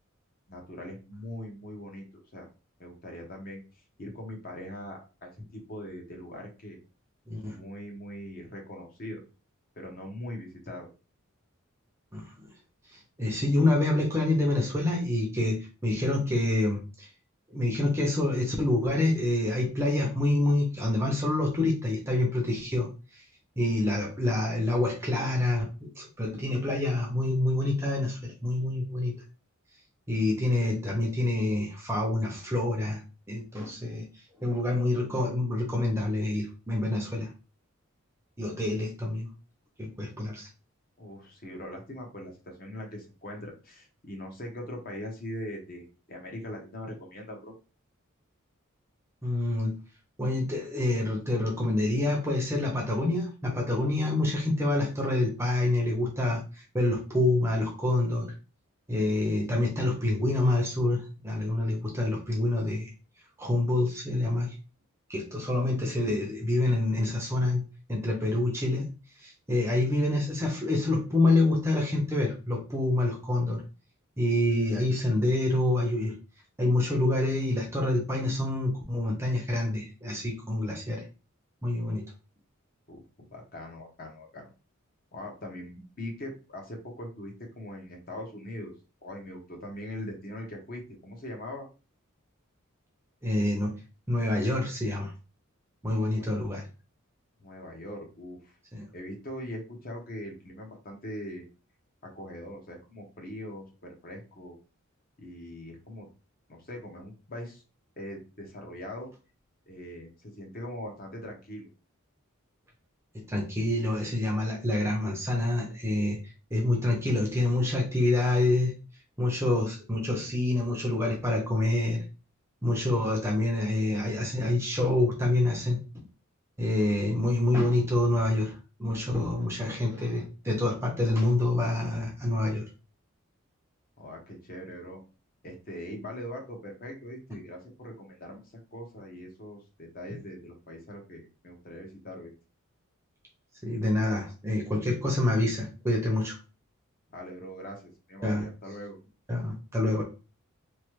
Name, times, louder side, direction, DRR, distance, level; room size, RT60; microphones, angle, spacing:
voice 1, 0.5-2.1 2.3-2.5 2.8-3.6 4.0-6.8 7.4-9.2 9.8-10.9 41.0-47.5 82.9-84.5 85.1-88.7 89.0-91.7 96.2-96.3 97.4-98.6 98.9-101.4 102.0-104.6 105.2-106.1 106.5-107.6 108.0-109.1 109.7-111.7 134.0-135.0 135.4-138.4 138.7-142.3 147.1-149.0, left 1 dB, 40° left, 1 dB, 0.9 m, -41 dB
voice 2, 12.1-12.5 12.9-17.1 17.5-23.2 23.6-29.1 30.1-33.0 33.3-34.1 34.4-37.3 38.4-39.3 39.8-40.5 49.2-49.8 50.2-56.4 56.7-58.3 58.9-62.9 63.4-64.5 65.1-67.6 67.9-68.9 69.2-73.6 74.2-76.2 76.6-81.0 81.6-82.1 93.2-93.7 94.1-95.1 95.8-96.6 98.7-98.9 113.3-116.2 116.5-118.7 119.2-122.0 122.6-126.0 126.6-132.6 143.6-146.4 148.2-148.5 149.3-150.0, left 2 dB, 10° right, -1 dB, 0.6 m, -27 dB
3.2 x 2.2 x 3.0 m, 0.32 s
head